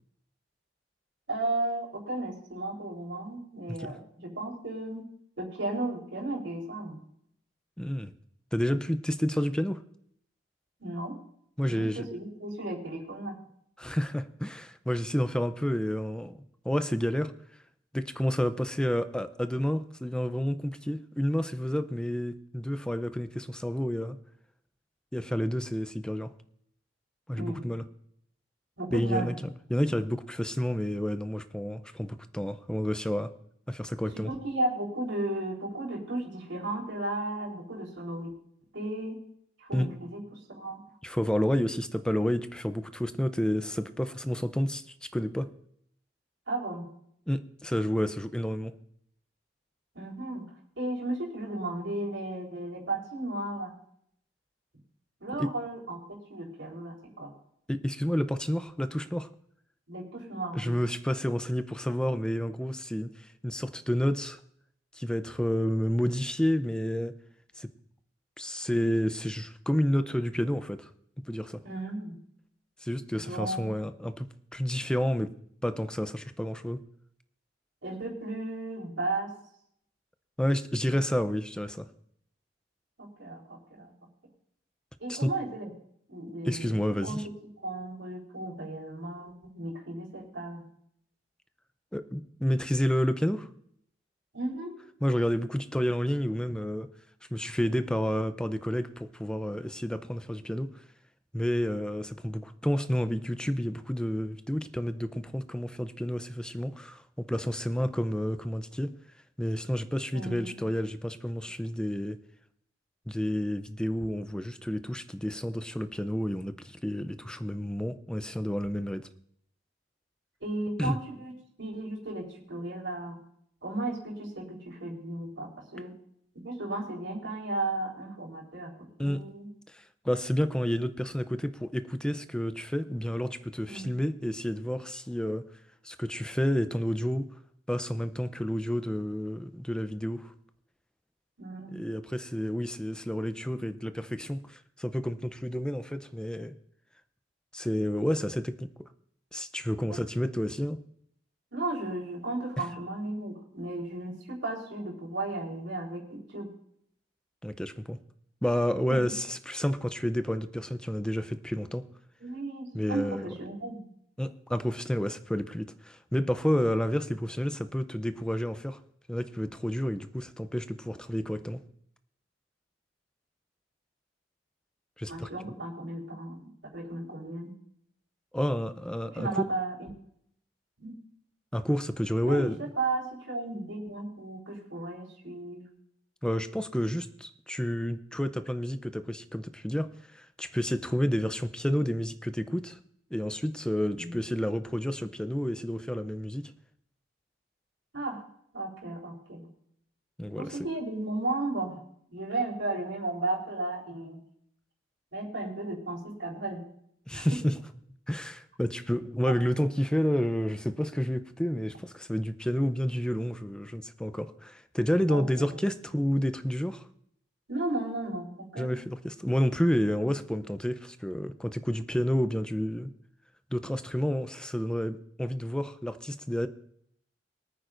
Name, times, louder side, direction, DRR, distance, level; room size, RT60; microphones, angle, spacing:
voice 1, 1.3-5.0 5.4-7.0 10.8-11.1 11.7-13.4 27.3-27.6 28.8-29.3 34.1-38.3 38.7-39.2 39.6-40.2 40.5-40.8 46.5-46.9 49.9-53.7 55.2-57.3 59.9-60.8 71.6-72.2 73.2-73.7 77.8-79.3 80.9-81.0 83.0-83.9 85.0-85.7 86.1-86.8 87.0-87.2 87.6-90.6 94.3-94.8 110.1-110.5 120.4-121.3 121.6-123.2 123.6-125.9 126.3-129.5 133.7-133.9 141.4-141.8 149.9-150.0 151.5-156.5 158.9-159.0 162.2-163.9 175.1-177.5 179.1-179.9 180.8-180.9 182.2-185.6 193.9-194.2 197.9-198.2 198.5-199.5 200.4-201.8 202.1-204.2 205.1-206.6 207.1-207.3 215.1-215.2 217.5-218.7, right 2 dB, 85° right, -2 dB, 4.1 m, -34 dB
voice 2, 7.8-8.1 8.5-9.8 11.6-12.1 13.8-17.3 17.9-24.2 25.1-26.3 27.3-27.9 28.9-33.3 33.7-34.3 39.7-39.9 41.0-44.8 45.1-45.5 47.3-48.7 55.4-55.5 57.7-59.3 60.5-63.1 63.4-64.4 64.9-67.1 67.6-67.7 68.4-70.9 71.3-71.6 72.8-75.3 75.6-76.8 80.4-81.9 85.1-85.3 86.4-87.3 91.9-93.5 95.0-96.9 97.3-100.7 101.3-108.9 109.4-112.2 113.1-119.0 120.8-121.0 129.0-129.2 130.0-135.5 135.8-137.2 137.7-140.3 141.7-146.5 147.5-148.7 149.3-150.8 152.6-152.7 157.4-158.0 158.4-161.9 162.7-163.3 164.2-168.8 169.1-171.6 175.0-175.3 178.3-179.4 181.5-182.6 186.2-189.9 190.1-192.8 193.1-196.4 200.2-200.6 207.1-207.6 208.1-216.8 218.6-222.9 223.5-226.5, equal, 5° left, 10 dB, 0.6 m, -30 dB
23.5 x 9.3 x 2.6 m, 0.69 s
head